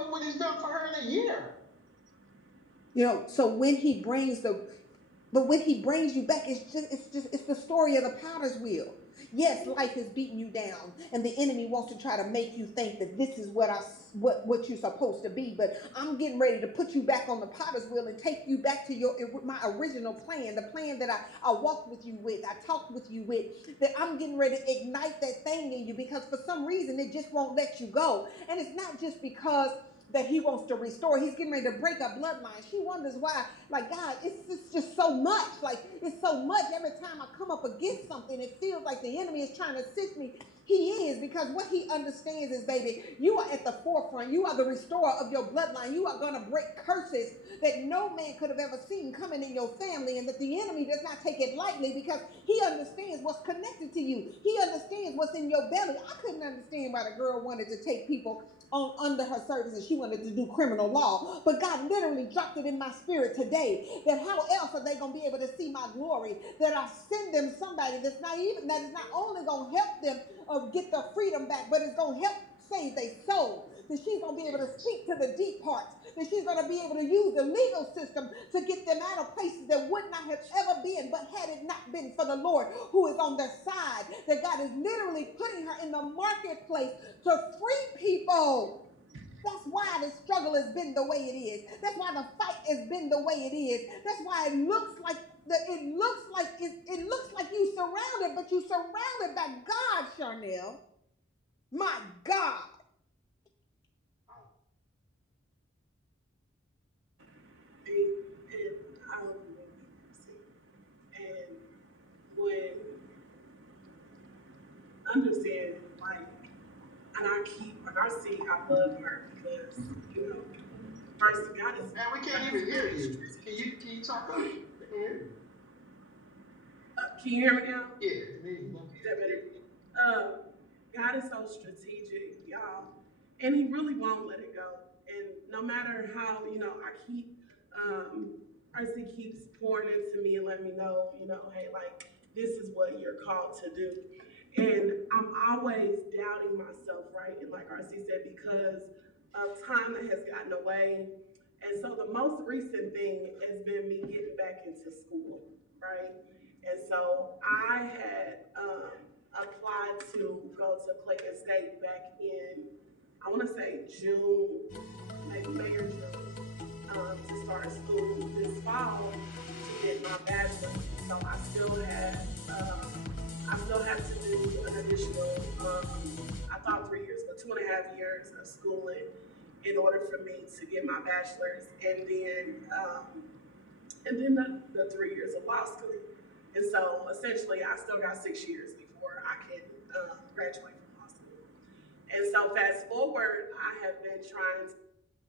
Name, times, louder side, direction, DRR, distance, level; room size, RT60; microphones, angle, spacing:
voice 1, 0.0-1.5 9.5-9.7 74.4-74.9 104.3-104.4 121.9-123.1 123.4-124.4 124.9-125.3 128.0-128.9, left 2 dB, 25° right, -4 dB, 2.8 m, -35 dB
voice 2, 2.9-4.8 5.3-29.7 30.1-40.3 40.7-58.4 58.7-72.4 72.7-88.7 89.4-95.2 95.5-100.8 101.7-102.7, left 2 dB, 20° left, 4 dB, 0.4 m, -31 dB
voice 3, 107.3-110.2 111.1-111.8 112.1-122.0 122.3-123.0 123.2-123.3 123.7-123.8 124.3-124.6 124.8-124.9 125.6-127.9 128.9-129.6 129.9-130.4 130.9-132.9 133.4-134.8 135.1-137.2 137.7-138.3 138.7-139.3 139.6-141.9 142.3-148.8 149.3-151.1 151.6-155.4 155.8-156.1 156.6-159.1 159.3-162.7 163.2-164.6 165.2-166.3 166.9-169.2 169.6-176.1 176.5-194.7, right 1 dB, 80° right, 5 dB, 1.0 m, -34 dB
sound 1, 164.7-176.5, left 1 dB, 40° left, 1.0 m, -40 dB
8.6 x 3.7 x 6.8 m, 0.72 s
head